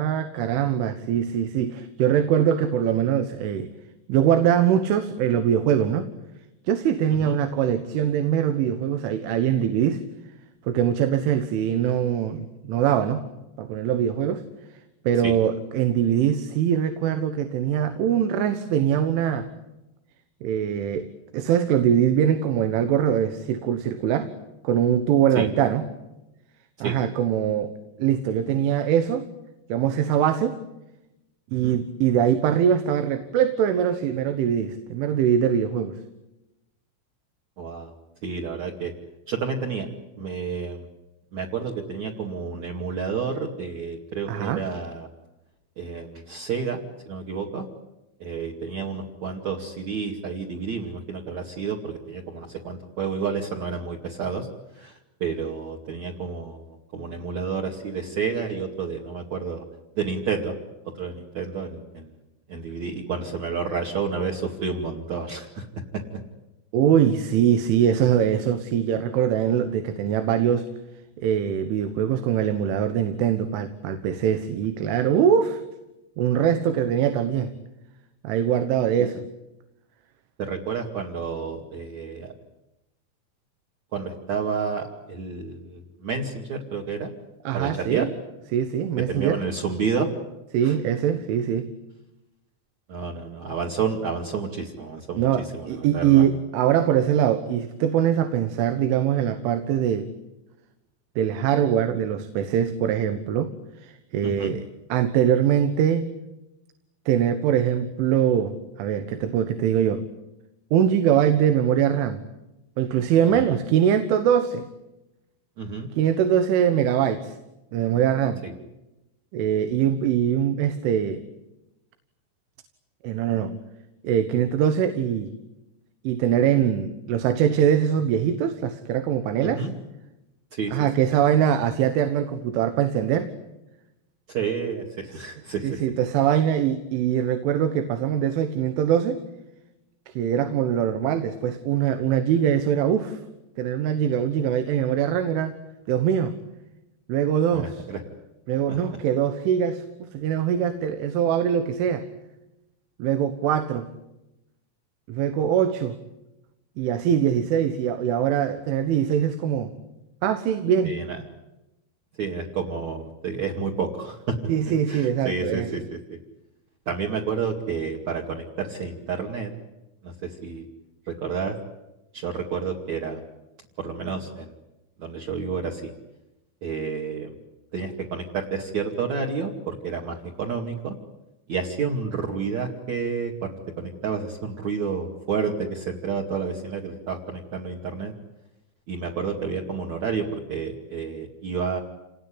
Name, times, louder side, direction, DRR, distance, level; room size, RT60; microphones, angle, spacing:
voice 1, 0.0-3.7 4.1-6.1 6.7-10.0 10.7-13.3 13.6-14.4 15.1-19.5 20.4-24.3 24.6-25.9 26.8-27.7 28.0-29.3 29.7-30.6 31.5-36.0 44.3-44.7 66.7-70.7 71.2-75.6 76.2-77.5 78.2-79.3 87.5-88.1 88.5-89.4 90.5-91.7 95.2-100.1 101.2-104.7 104.9-106.1 107.1-110.0 110.7-112.2 112.8-114.7 115.9-117.4 117.7-118.5 119.3-121.2 123.0-123.6 124.0-125.3 126.1-129.7 130.7-133.3 135.2-135.3 135.6-139.2 140.1-143.2 143.6-145.6 145.9-146.4 147.1-147.8 148.5-152.1 153.0-153.9 155.1-156.0 156.8-159.7 160.2-161.0 164.5-165.7, right 9 dB, 80° right, 10 dB, 3.7 m, -22 dB
voice 2, 37.6-37.9 38.2-38.9 39.3-39.9 40.2-40.8 41.3-45.1 45.8-46.8 47.1-47.7 48.2-54.5 54.7-59.7 60.0-60.5 60.8-62.1 62.5-65.7 65.9-66.0 79.0-79.1 80.4-82.3 83.9-87.1 87.5-88.1 89.1-90.1 90.6-90.8 92.9-96.3 104.2-104.5 113.3-113.6 115.6-115.9 118.4-118.5 129.4-129.7 130.5-130.9 134.3-135.9 147.5-148.0 148.7-148.8 160.8-161.0 162.2-164.4 164.9-166.2 166.9-169.5 170.0-170.7 171.1-171.6 172.1-173.2 173.8-174.5 175.0-175.9 176.6-177.3 177.7-180.9 181.5-188.1 188.9-191.8, right 5 dB, 45° right, -1 dB, 3.0 m, -30 dB
29.0 x 19.5 x 10.0 m, 0.96 s
omnidirectional pair, 5.6 m